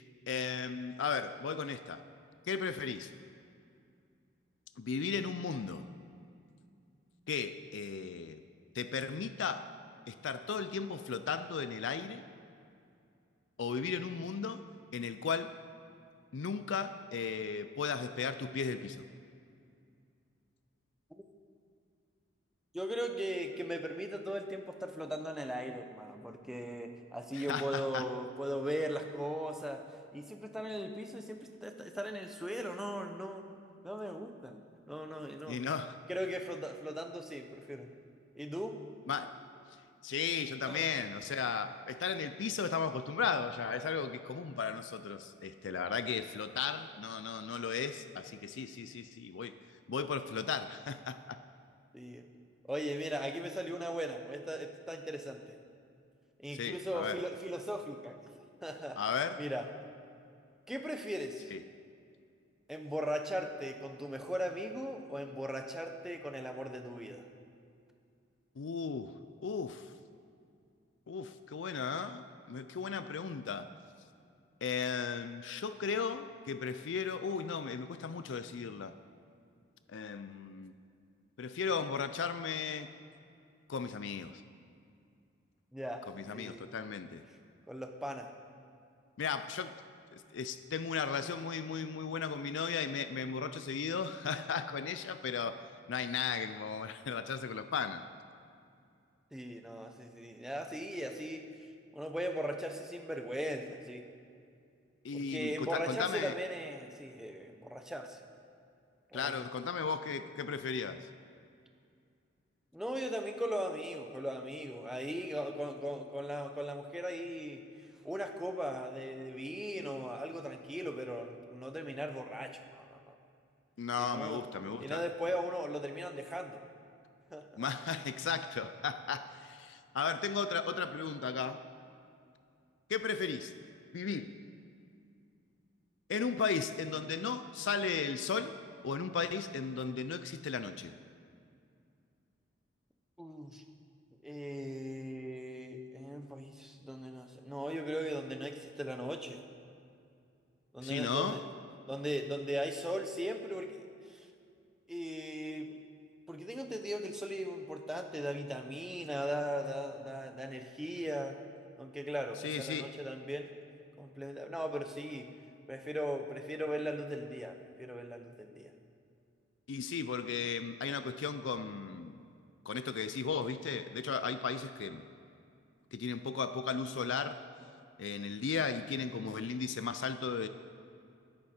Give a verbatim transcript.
Eh, a ver, voy con esta. ¿Qué preferís? ¿Vivir en un mundo que eh, te permita estar todo el tiempo flotando en el aire? ¿O vivir en un mundo en el cual nunca eh, puedas despegar tus pies del piso? Yo creo que, que me permita todo el tiempo estar flotando en el aire, hermano, porque así yo puedo, puedo ver las cosas y siempre estar en el piso y siempre estar en el suelo, no, no, no me gusta. No, no, no. ¿Y no? Creo que flotando sí, prefiero. ¿Y tú? Ma sí, yo también. O sea, estar en el piso estamos acostumbrados ya. Es algo que es común para nosotros. Este, la verdad que flotar no, no, no lo es. Así que sí, sí, sí, sí. Voy, voy por flotar. Sí. Oye, mira, aquí me salió una buena. Esta, esta está interesante. Incluso sí, filo filosófica. A ver. Mira, ¿qué prefieres? Sí. ¿Emborracharte con tu mejor amigo o emborracharte con el amor de tu vida? Uh, uf, uf, qué buena, ¿eh? Qué buena pregunta. Eh, yo creo que prefiero... Uy, no, me, me cuesta mucho decidirla. Eh, prefiero emborracharme con mis amigos. Ya. Yeah. Con mis amigos, totalmente. Con los panas. Mira, yo... Es, tengo una relación muy, muy, muy buena con mi novia y me, me emborracho seguido con ella, pero no hay nada que como emborracharse con los panas. Sí, no, sí, sí. Así, así. Uno puede emborracharse sin vergüenza, sí. Y porque emborracharse contame, también es. Sí, eh, emborracharse. Claro, bueno. Contame vos qué, qué preferías. No, yo también con los amigos, con los amigos. Ahí, con, con, con, la, con la mujer ahí. Unas copas de, de vino, algo tranquilo, pero no terminar borracho. No, no, no, me gusta, me gusta. Y no después a uno lo terminan dejando. Exacto. A ver, tengo otra, otra pregunta acá. ¿Qué preferís? ¿Vivir en un país en donde no sale el sol o en un país en donde no existe la noche? Uf, eh, en un país donde no... No, yo creo que donde no existe la noche. Donde, ¿sí, no? Donde, donde, donde hay sol siempre, porque... Eh, porque tengo entendido que el sol es importante, da vitamina, da, da, da, da energía, aunque claro, sí, sí. La noche también completa. No, pero sí, prefiero, prefiero ver la luz del día, prefiero ver la luz del día. Y sí, porque hay una cuestión con, con esto que decís vos, ¿viste? De hecho, hay países que, que tienen poca, poca luz solar en el día y tienen como el índice más alto de,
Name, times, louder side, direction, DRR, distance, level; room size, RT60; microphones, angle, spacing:
voice 1, 0.3-2.0 2.4-3.1 4.8-5.9 7.3-8.4 8.7-9.7 10.1-12.2 13.6-14.6 14.9-15.5 16.3-19.0 27.3-28.1 35.5-36.0 39.1-39.3 40.0-49.5 49.9-51.4 56.5-57.2 59.0-59.4 61.5-61.6 68.6-69.1 69.4-69.9 71.1-72.2 72.5-73.7 74.6-78.9 79.9-80.7 81.4-82.9 83.7-84.4 86.1-87.2 89.2-89.8 90.1-95.6 95.9-98.0 105.0-106.3 109.1-111.1 123.8-125.0 127.6-131.6 132.9-133.5 133.9-134.3 136.1-138.5 138.8-140.9 150.8-151.4 162.4-162.9 169.7-172.2 172.7-175.0 175.9-177.4 178.0-180.5, left 6 dB, 75° left, 11 dB, 0.4 m, -36 dB
voice 2, 22.7-29.8 30.1-33.4 33.8-34.5 34.9-35.6 36.1-37.9 38.4-38.8 40.7-40.9 51.9-52.3 52.6-55.6 56.4-58.3 58.6-59.0 59.4-59.7 60.7-61.5 62.7-67.2 85.7-86.6 87.7-88.3 99.3-101.4 101.9-104.0 105.1-108.2 109.1-109.4 112.7-117.6 118.0-123.2 124.0-124.4 124.8-126.6 127.3-127.6 143.2-143.6 144.2-149.4 150.7-151.4 151.9-154.3 154.9-155.8 156.3-161.4 161.8-163.5 164.0-165.3 165.7-168.7, equal, ahead, 4 dB, 0.8 m, -39 dB
15.0 x 11.0 x 4.4 m, 2.4 s
head